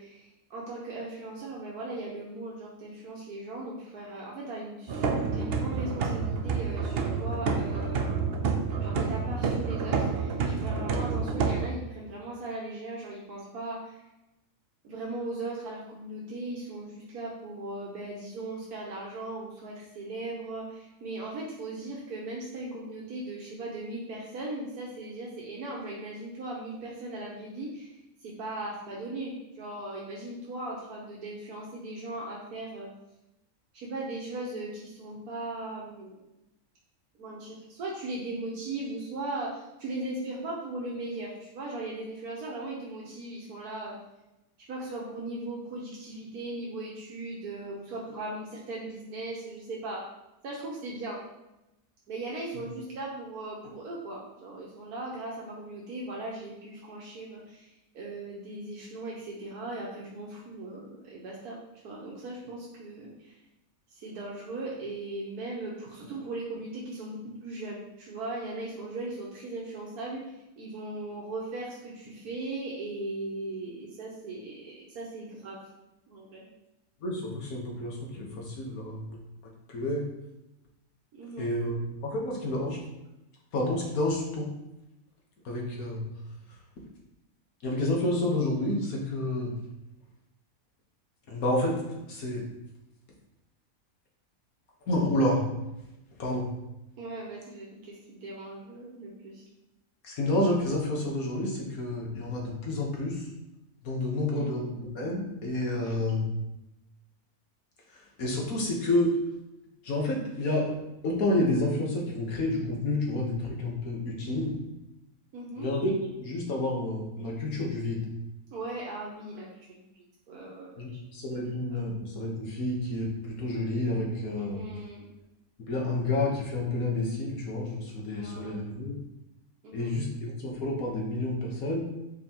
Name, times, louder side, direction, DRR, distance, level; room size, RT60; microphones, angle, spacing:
voice 1, 0.0-5.1 5.3-8.4 8.8-14.0 14.8-32.9 33.7-36.2 37.2-44.0 44.7-50.0 50.4-51.2 52.1-61.6 61.8-63.4 63.9-75.6 76.1-76.4 81.1-81.5 97.0-99.4 104.1-104.5 105.7-106.0 115.3-115.7 118.5-119.9 120.3-121.0 121.7-121.8 124.4-125.1 128.1-128.6 129.6-129.9, right 2 dB, 85° right, -4 dB, 1.5 m, -38 dB
sound 1, 4.9-11.7, right 5 dB, 55° right, 0.7 m, -29 dB
voice 2, 77.0-79.2 79.7-80.1 81.4-82.8 83.5-84.5 85.4-86.0 87.6-89.5 91.3-91.8 92.1-92.4 94.9-95.5 96.2-96.5 100.0-103.3 103.8-106.3 107.9-109.1 109.8-110.8 111.0-114.5 115.6-118.0 120.8-124.6 125.7-129.0 129.7-131.8, left 1 dB, 70° left, -1 dB, 1.8 m, -29 dB
7.4 x 4.7 x 3.0 m, 0.93 s
omnidirectional pair, 1.6 m